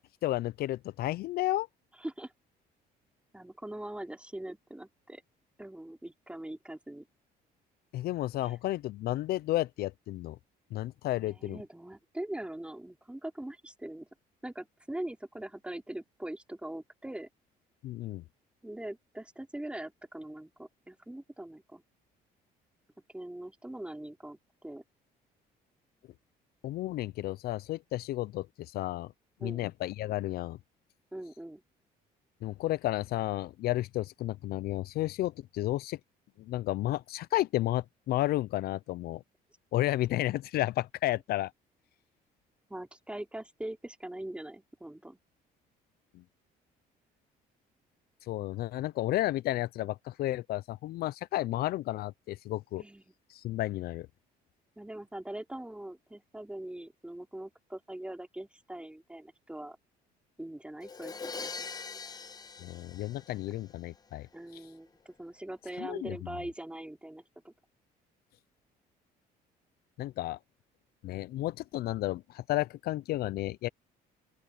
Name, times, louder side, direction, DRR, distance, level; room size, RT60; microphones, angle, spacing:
voice 1, 0.2-1.7 7.9-10.4 10.7-11.6 17.8-18.2 26.6-29.1 29.4-30.6 32.4-36.0 36.4-39.2 39.7-41.5 48.3-52.8 53.3-54.1 62.6-64.3 65.8-66.2 70.0-70.4 71.0-73.7, left 15 dB, 65° left, 0.5 m, -32 dB
voice 2, 2.0-2.3 3.3-5.2 5.6-7.1 8.4-8.6 11.2-14.1 14.4-17.3 18.6-21.8 23.1-24.8 29.4-29.7 31.1-31.6 40.1-40.3 42.7-45.2 52.8-53.1 54.8-59.8 60.4-61.7 64.3-67.5, right 1 dB, 5° right, 3.7 m, -42 dB
Crash cymbal, 60.8-63.8, left 4 dB, 25° left, 0.9 m, -42 dB
open air
cardioid pair, 110°, 17 cm